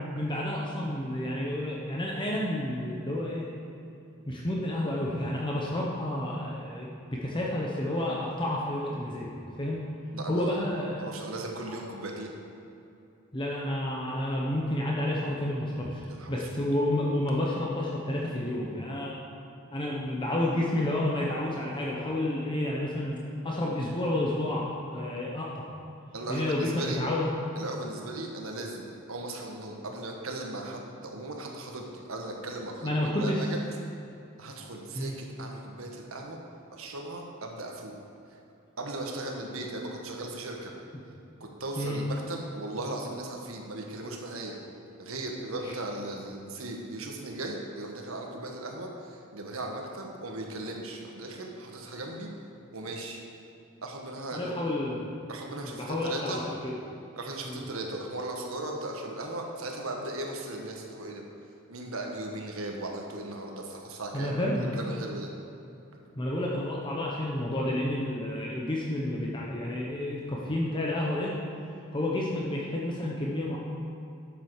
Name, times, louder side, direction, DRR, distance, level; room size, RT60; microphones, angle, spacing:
voice 1, 0.1-3.5 4.3-9.8 10.3-11.1 11.7-11.8 13.3-16.0 16.3-19.2 19.7-23.2 23.4-25.7 26.3-27.3 32.8-33.5 34.9-35.1 41.8-42.0 45.6-45.7 54.3-55.1 55.6-56.7 57.4-57.6 64.1-64.8 66.2-71.4 71.9-73.6, left 1 dB, 20° left, -3 dB, 1.0 m, -30 dB
voice 2, 10.1-12.3 16.1-16.5 26.1-27.0 27.6-33.6 34.4-36.4 36.7-37.9 38.8-40.7 41.4-44.6 45.0-52.3 52.7-53.2 53.8-54.6 55.3-56.4 57.2-61.2 61.7-65.3 65.9-66.0, right 2 dB, 80° right, 1 dB, 1.5 m, -37 dB
12.0 x 7.5 x 4.9 m, 2.7 s
head